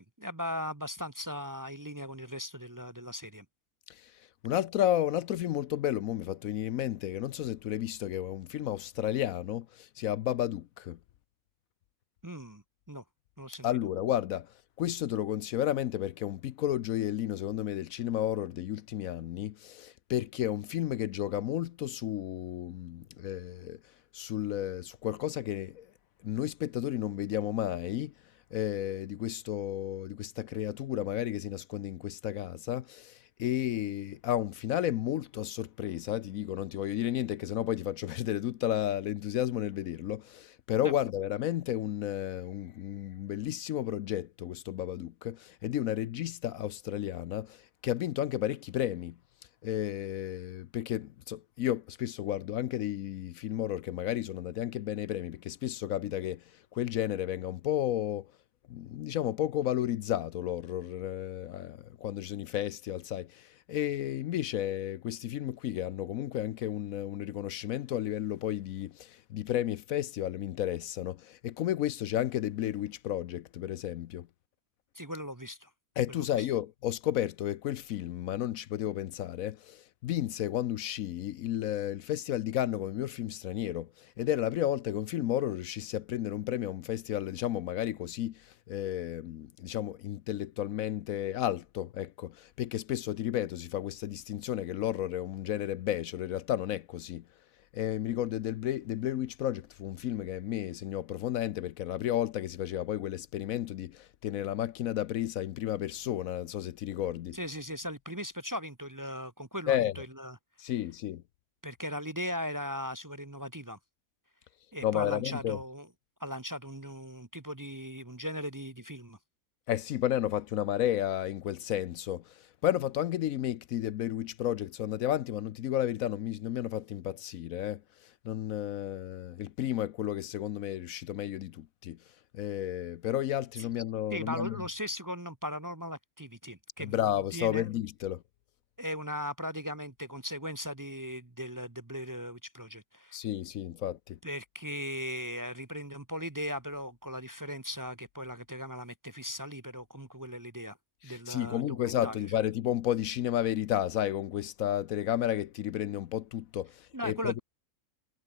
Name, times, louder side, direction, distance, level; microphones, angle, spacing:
voice 1, 0.0-3.4 12.2-12.6 12.9-13.0 13.4-13.7 40.8-41.0 74.9-75.7 76.1-76.5 107.3-110.4 111.6-113.8 114.7-115.9 116.2-119.2 133.6-133.7 134.1-137.0 137.3-137.6 138.8-143.2 144.2-150.8 151.0-152.2 156.9-157.4, equal, 15° right, 1.0 m, -38 dB
voice 2, 4.4-11.0 13.6-14.5 14.8-23.8 24.1-25.9 26.2-28.1 28.5-49.2 49.6-56.4 56.7-58.3 58.7-74.3 76.0-97.2 97.7-107.4 109.7-109.9 110.6-111.2 114.8-115.6 119.7-127.8 128.2-132.0 132.3-134.6 136.8-138.2 143.1-144.2 151.1-157.4, left 12 dB, 70° left, 1.1 m, -32 dB
omnidirectional pair, 1.5 m